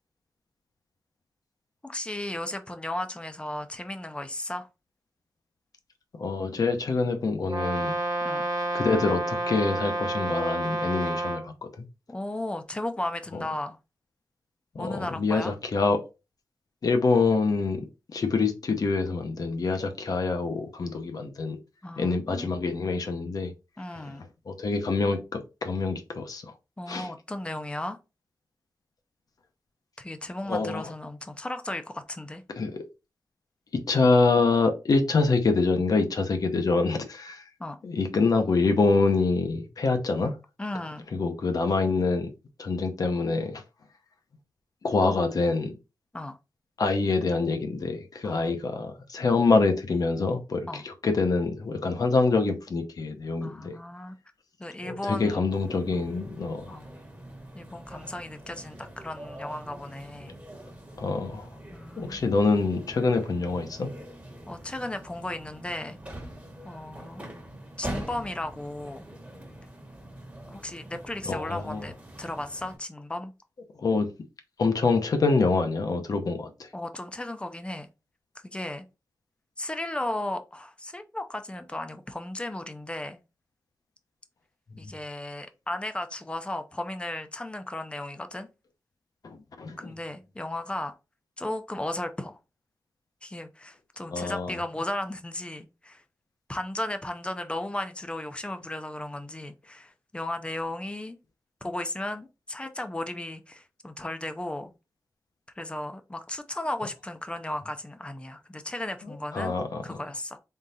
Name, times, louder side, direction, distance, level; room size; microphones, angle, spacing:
voice 1, 1.8-4.7 8.2-8.5 12.1-13.8 14.8-15.5 21.8-22.7 23.8-24.3 26.8-28.0 30.0-32.4 37.6-37.8 40.6-41.1 46.1-46.4 48.2-48.9 50.7-50.8 53.4-54.1 54.6-55.4 56.7-56.9 57.5-60.4 61.7-62.2 64.5-66.0 66.6-67.3 67.8-69.1 70.5-73.3 76.7-77.9 78.4-78.9 79.6-83.2 84.8-88.5 89.8-90.9 91.4-92.4 93.2-96.0 96.5-101.2 101.6-104.7 105.6-110.4, left 1 dB, 15° left, 0.6 m, -35 dB
voice 2, 6.2-7.9 8.7-11.8 14.7-16.0 16.8-17.9 18.1-21.6 22.0-23.5 24.5-26.5 26.9-27.1 30.5-30.9 32.6-32.8 33.9-37.4 37.8-40.4 41.1-42.3 42.6-43.6 44.8-45.7 46.8-53.7 54.8-56.8 61.0-61.5 62.0-63.9 71.3-71.9 73.8-74.1 74.6-76.5 89.2-89.8 94.1-94.6 109.3-109.8, left 3 dB, 65° left, 0.8 m, -25 dB
Brass instrument, 7.5-11.5, right 1 dB, 90° right, 1.1 m, -29 dB
sound 1, 55.5-72.8, right 1 dB, 20° right, 1.2 m, -44 dB
3.7 x 3.7 x 2.7 m
wide cardioid pair, 100°, 7 cm